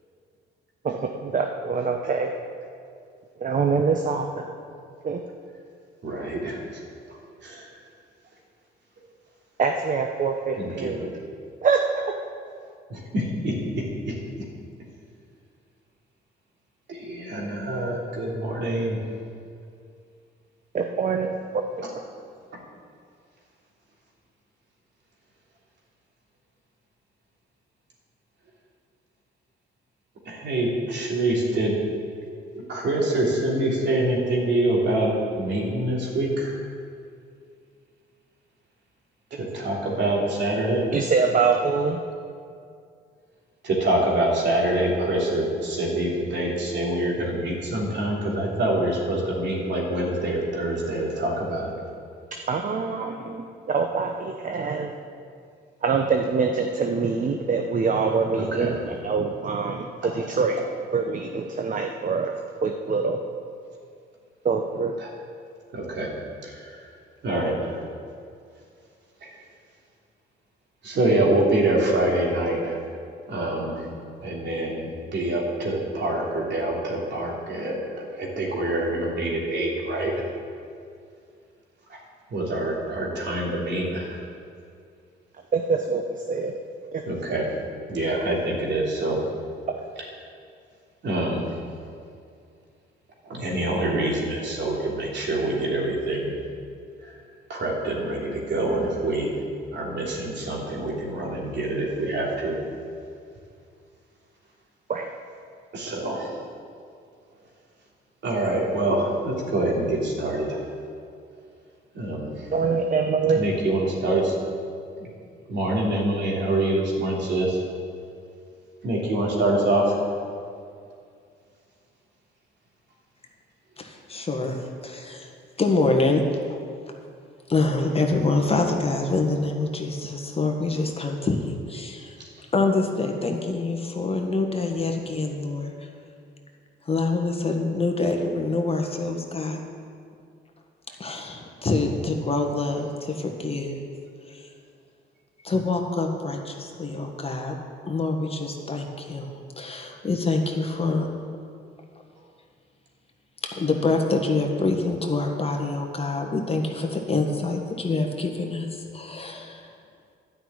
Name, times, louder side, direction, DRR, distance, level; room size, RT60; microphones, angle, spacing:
voice 1, 0.8-2.3 3.4-4.5 5.0-5.2 9.6-11.1 11.6-12.1 20.7-21.6 40.9-42.0 52.5-54.9 55.8-60.6 60.9-62.3 62.6-63.2 64.4-65.0 85.5-86.6 86.9-87.0 104.9-105.1 112.5-113.5, right 5 dB, 40° right, 3 dB, 0.9 m, -24 dB
voice 2, 6.0-6.8 7.4-7.7 10.5-11.1 12.9-14.1 16.9-19.0 30.2-31.8 32.5-35.1 35.4-36.6 39.3-40.9 43.6-51.8 58.3-58.7 65.0-65.1 65.7-66.1 66.4-66.8 67.2-67.8 69.2-69.3 70.8-72.8 73.3-73.9 74.2-80.3 81.9-82.0 82.3-84.2 87.1-87.5 87.9-89.2 91.0-91.6 93.2-96.4 97.0-97.2 97.5-99.3 99.7-102.6 105.7-106.4 108.2-110.6 111.9-112.5 113.3-114.3 115.0-115.1 115.5-117.6 118.8-120.0 132.2-132.3 141.1-141.2, right 1 dB, 60° right, -3 dB, 3.1 m, -25 dB
voice 3, 123.8-125.3 125.6-126.2 126.5-126.6 127.5-132.2 132.5-135.9 136.8-139.6 141.0-143.8 144.3-144.5 145.4-147.6 147.8-151.1 153.5-159.7, left 3 dB, 30° left, 2 dB, 1.5 m, -26 dB
11.5 x 6.0 x 8.9 m, 2.3 s
cardioid pair, 90°, 20 cm